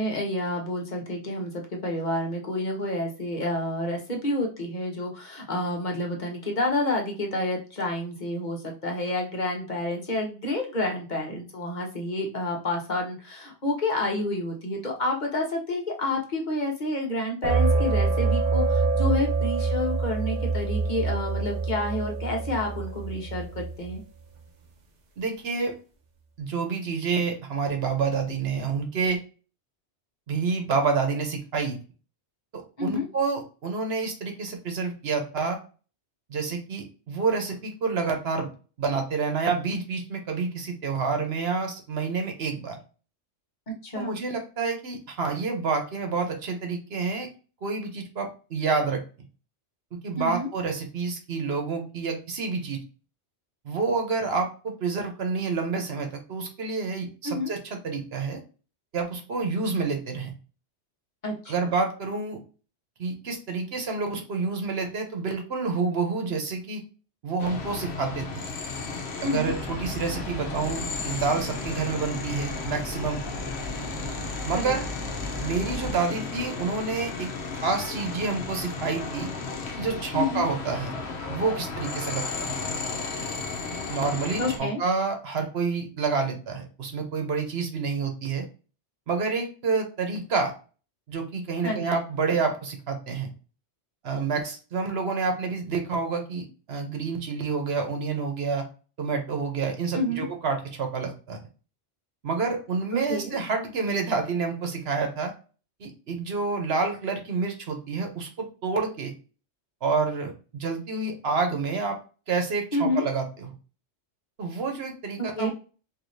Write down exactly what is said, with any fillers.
या बोल सकते हैं कि हम सबके परिवार में कोई ना कोई ऐसी अ, रेसिपी होती है जो अ, मतलब होता नहीं कि दादा-दादी के तरह टाइम से हो सकता है या ग्रैंड पेरेंट्स या ग्रेट ग्रैंड पेरेंट्स वहाँ से ही अ, पास ऑन होके आई हुई होती है। तो आप बता सकते हैं कि आपके कोई ऐसे ग्रैंड पेरेंट्स की रेसिपी को जो है प्रिजर्व करने के तरीके अ, मतलब क्या है और कैसे आप उनको प्रिजर्व करते हैं? देखिए, जो भी चीज़ें हमारे बाबा-दादी ने उनके भी बाबा-दादी ने सिखाई थी, तो हुँ, हुँ। उनको उन्होंने इस तरीके से प्रिज़र्व किया था, जैसे कि वो रेसिपी को लगातार बनाते रहना या बीच-बीच में कभी किसी त्योहार में या स महीने में एक बार। तो अच्छा। मुझे लगता है कि हाँ, ये वाक़ई में बहुत अच्छे तरीके हैं, कि कोई भी चीज़ को आप याद रखें। क्योंकि हुँ, बात हुँ। हो रेसिपीज़ की, लोगों की या किसी भी चीज़ की, वो अगर आपको प्रिज़र्व करनी है लंबे समय तक, तो उसके लिए हुँ, हुँ। सबसे अच्छा तरीका है कि आप उसको यूज़ में लेते रहें। अगर अच्छा। बात करूँ कि किस तरीके से हम लोग उसको यूज़ में लेते हैं, तो बिल्कुल हूबहू जैसे कि वो हमको सिखाते थे। हुँ, अगर हुँ। छोटी-सी रेसिपी बताऊँ कि दाल सबके घर में बनती है मैक्सिमम, मगर करेक्ट। मेरी जो दादी थी उन्होंने एक ख़ास चीज़ ये हमको सिखाई थी कि जो हुँ, छौंका हुँ। होता है, वो किस तरीके से लगता है। Normally okay. छौंका हर कोई लगा लेता है, उसमें कोई बड़ी चीज़ भी नहीं होती है। मगर एक तरीका जो कि कहीं न हाँ कहीं जी। आप बड़े आपको सिखाते हैं। अ, मैक्सिमम लोगों ने आपने भी देखा होगा कि अ, ग्रीन चिली हो गया, ओनियन हो गया, टोमेटो हो गया, इन सब हुँ, चीज़ों हुँ। को काट के छौंका लगता है। मगर उनमें ओके। से हट के मेरे दादी ने हमको सिखाया था कि एक जो लाल कलर की मिर्च होती है, उसको तोड़ के और जलती हुई आग में आप कैसे एक हुँ, छौंका हुँ। लगाते हो। तो वो जो एक तरीका था, ओके।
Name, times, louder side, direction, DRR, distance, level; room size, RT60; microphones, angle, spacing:
voice 1, 0.0-24.0 32.8-33.1 43.8-44.1 50.2-50.5 57.2-57.5 61.2-61.7 69.2-69.5 74.5-74.7 80.1-80.4 84.4-84.8 91.6-91.9 99.9-100.3 102.9-103.4 112.7-113.0 115.4-115.5, left 1 dB, 45° left, 1 dB, 1.1 m, -29 dB
sound 1, 17.4-24.0, right 3 dB, 45° right, 0.7 m, -25 dB
voice 2, 25.2-25.7 26.4-29.2 30.3-31.8 32.5-35.6 36.3-38.5 38.8-42.8 44.0-47.3 47.6-49.0 49.9-52.8 53.6-58.4 58.9-60.3 61.5-62.4 63.0-66.8 67.2-68.4 69.2-73.2 74.4-74.9 75.4-77.3 77.6-79.3 79.8-80.9 81.3-82.6 83.9-88.4 89.1-90.5 91.1-93.3 94.0-98.6 99.0-101.4 102.2-105.3 105.8-109.1 109.8-112.0 112.3-113.5 114.4-115.5, right 4 dB, 65° right, 4 dB, 1.1 m, -28 dB
sound 2, 67.4-84.6, left 4 dB, 70° left, 1.0 m, -34 dB
sound 3, 69.4-75.9, left 1 dB, 25° left, 1.1 m, -37 dB
4.7 x 2.8 x 2.6 m, 0.36 s
omnidirectional pair, 1.2 m